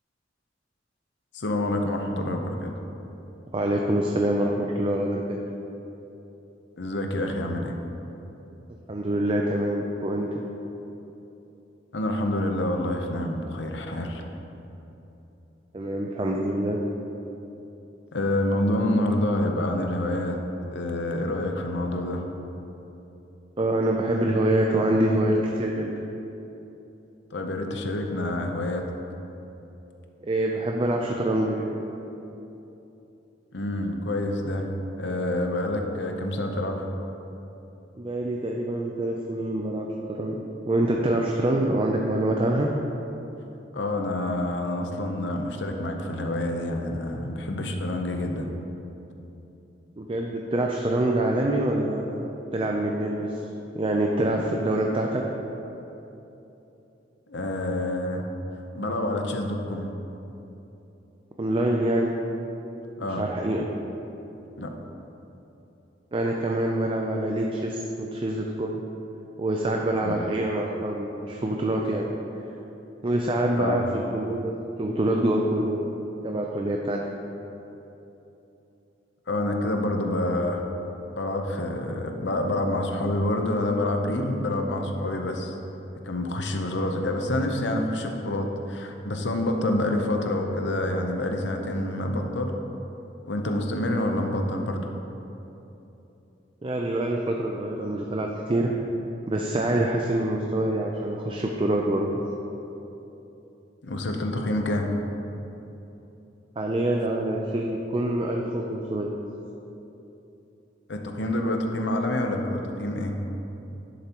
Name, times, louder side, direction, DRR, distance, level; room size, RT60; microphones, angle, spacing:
voice 1, 1.3-2.7 6.8-7.8 11.9-14.2 18.1-20.4 20.7-22.3 27.3-28.8 33.5-34.7 35.0-36.9 43.7-48.5 57.3-58.2 58.7-59.9 63.0-63.3 64.6-64.7 70.0-70.2 73.6-73.8 79.3-80.6 81.1-85.6 86.0-92.5 93.3-94.9 103.8-104.9 110.9-113.2, left 1 dB, 65° left, 3 dB, 0.8 m, -27 dB
voice 2, 3.5-5.4 8.9-10.4 15.7-16.8 23.6-25.9 30.2-31.9 38.0-42.7 50.0-52.3 52.5-53.4 53.7-55.2 61.4-62.1 63.0-63.7 66.1-68.8 69.4-72.1 73.0-75.9 76.2-77.0 96.6-98.7 99.3-102.1 106.6-109.2, right 1 dB, 30° right, 0 dB, 0.5 m, -25 dB
10.5 x 7.9 x 3.0 m, 3.0 s
head